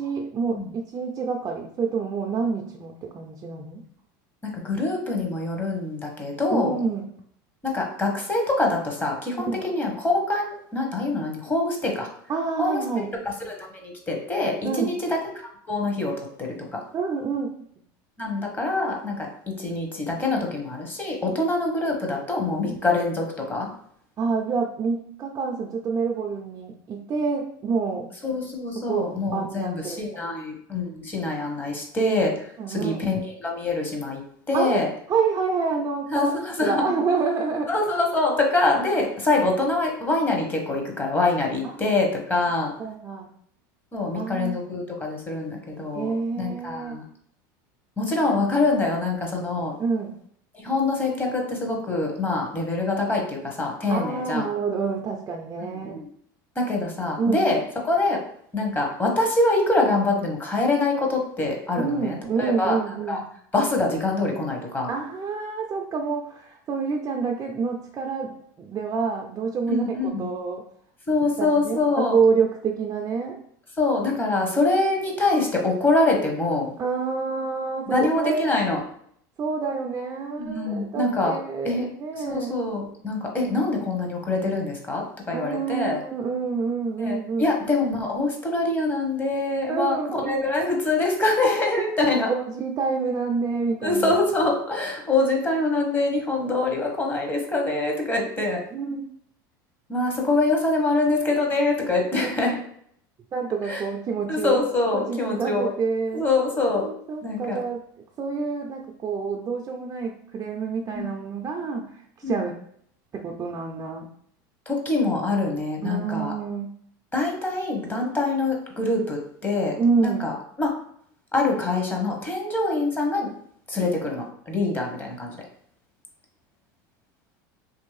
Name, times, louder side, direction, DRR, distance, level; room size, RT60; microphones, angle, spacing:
voice 1, 0.0-3.8 6.5-7.0 9.4-9.6 12.3-13.1 14.6-14.9 16.9-17.5 21.3-21.4 22.7-22.8 24.2-28.1 28.9-30.3 32.6-33.0 34.5-34.8 35.1-36.3 36.6-37.7 42.8-43.3 44.1-44.6 45.9-47.0 49.8-50.1 53.9-56.0 57.2-57.5 61.8-63.3 64.9-70.6 71.4-73.4 74.6-74.7 76.8-78.5 79.4-82.6 85.3-87.5 89.7-90.4 92.3-94.1 98.7-99.0 103.3-104.6 104.9-106.2 106.7-107.8 108.2-112.6 113.1-114.1 115.8-116.7 119.8-120.3, right 5 dB, 30° right, 0 dB, 0.4 m, -27 dB
voice 2, 4.4-6.8 7.6-12.1 12.6-15.2 15.7-16.8 18.2-23.7 28.2-34.2 34.5-34.9 36.1-36.8 37.7-42.7 43.9-46.1 46.4-47.0 48.0-49.7 50.5-54.5 55.8-56.1 56.6-58.2 58.5-62.8 63.1-63.2 63.5-64.9 69.7-70.3 71.1-72.2 73.8-76.7 77.9-78.8 80.4-81.3 81.6-81.9 82.3-86.0 87.0-92.3 93.8-98.6 99.9-102.6 103.7-103.8 104.3-105.7 106.1-106.9 107.2-107.6 110.9-111.1 112.2-112.4 114.7-116.3 117.1-119.7 120.0-120.7 121.3-123.3 123.7-125.4, left 2 dB, 20° left, 0 dB, 0.9 m, -25 dB
3.0 x 2.6 x 3.1 m, 0.65 s
supercardioid pair, 105°, 11 cm